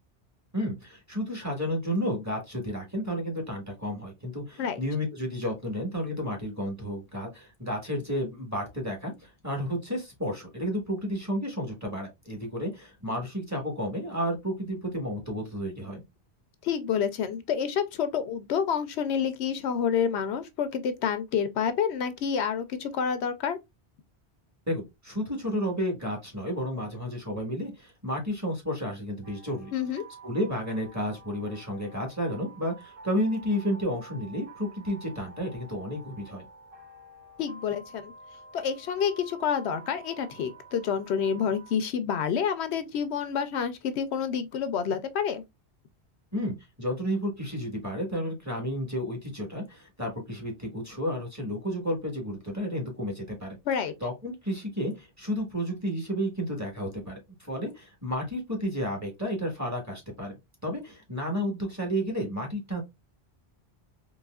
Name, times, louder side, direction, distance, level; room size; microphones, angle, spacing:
voice 1, 0.5-16.0 24.7-29.7 30.2-36.4 46.3-53.6 54.0-60.3 60.6-62.8, equal, 15° right, 1.3 m, -32 dB
voice 2, 16.6-23.6 29.7-30.0 37.4-38.1 38.5-45.4 53.7-53.9, left 7 dB, 85° left, 0.9 m, -28 dB
sound 1, 29.2-41.8, right 2 dB, 40° right, 0.6 m, -49 dB
4.0 x 3.0 x 2.3 m
omnidirectional pair, 1.1 m